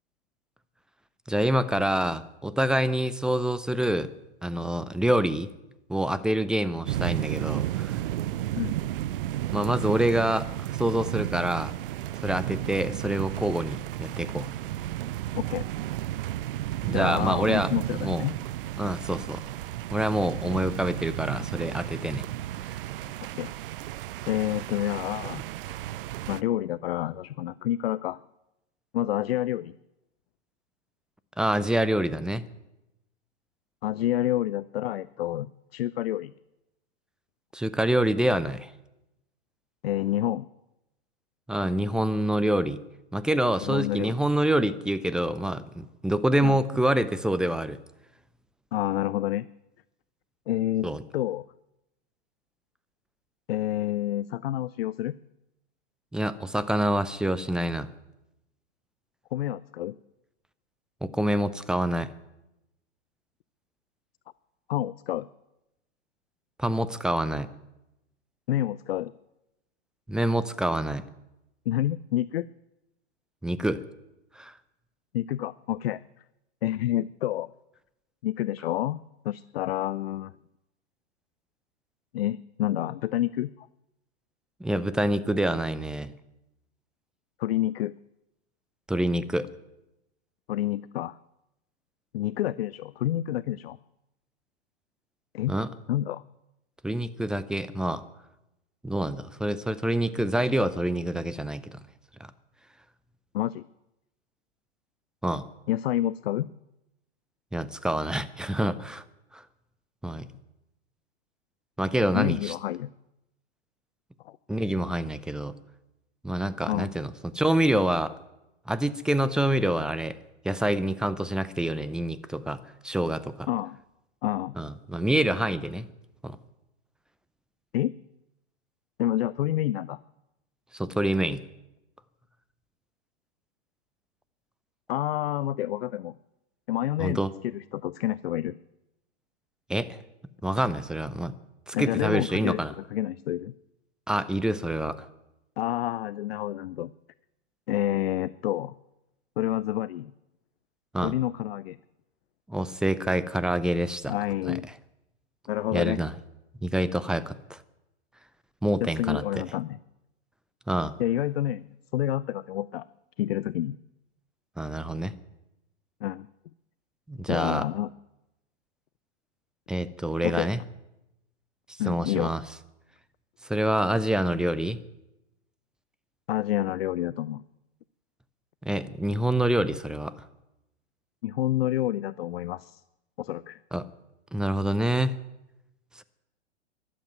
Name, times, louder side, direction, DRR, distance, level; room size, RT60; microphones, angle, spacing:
voice 1, 1.3-4.1 4.4-5.5 5.9-8.0 9.5-11.7 12.2-14.5 16.8-17.7 18.0-18.2 18.8-19.4 19.9-22.3 22.6-22.8 31.4-32.4 37.5-38.7 41.5-42.8 43.1-47.8 50.8-51.0 56.1-57.9 61.0-62.1 66.6-67.5 70.1-71.0 73.4-73.8 74.4-74.5 84.6-86.1 88.9-89.5 95.5-95.7 96.8-98.0 98.8-101.8 102.2-102.3 105.2-105.5 107.5-109.0 109.3-109.4 110.0-110.3 111.8-112.5 114.5-115.5 116.2-117.1 117.3-118.1 118.7-120.1 120.4-123.5 124.6-125.8 126.2-126.4 130.7-131.4 137.0-137.3 139.7-139.9 140.4-141.4 141.7-142.7 144.1-145.0 150.9-151.2 152.5-154.1 154.5-154.6 155.7-156.1 156.6-157.6 158.6-159.2 160.7-160.9 164.6-165.1 167.1-167.6 169.7-170.6 171.9-172.4 173.4-174.8 178.6-180.1 183.7-183.8 184.3-185.2 186.0-186.1, right 1 dB, ahead, 16 dB, 0.5 m, -26 dB
sound 1, 6.9-26.4, right 14 dB, 50° right, 0.6 m, -33 dB
voice 2, 15.3-15.7 16.9-18.3 23.3-23.5 24.3-25.4 26.3-28.2 28.9-29.7 33.8-36.3 39.8-40.5 43.6-44.1 46.4-46.6 48.7-49.5 50.5-51.4 53.5-55.2 59.3-60.0 64.7-65.3 68.5-69.1 71.7-72.5 75.1-76.0 76.6-77.5 78.2-80.3 82.1-83.7 87.4-87.9 90.5-91.2 92.1-93.8 95.3-95.5 95.9-96.2 103.3-103.6 105.7-106.5 112.1-112.9 114.2-114.4 116.7-116.9 123.5-123.8 124.2-124.6 127.7-127.9 129.0-130.0 134.9-136.1 136.7-138.5 141.7-142.6 142.9-143.5 145.6-146.9 147.7-148.7 149.4-150.1 151.0-151.8 154.1-154.7 155.5-156.0 158.8-159.8 161.0-161.6 161.9-162.9 163.2-163.8 166.0-166.3 167.3-167.9 170.2-170.5 171.8-172.3 176.3-177.4 181.2-182.8 183.2-183.6, left 13 dB, 60° left, 19 dB, 0.5 m, -28 dB
13.5 x 11.5 x 9.2 m, 0.91 s
figure-of-eight pair, 105°, 35 cm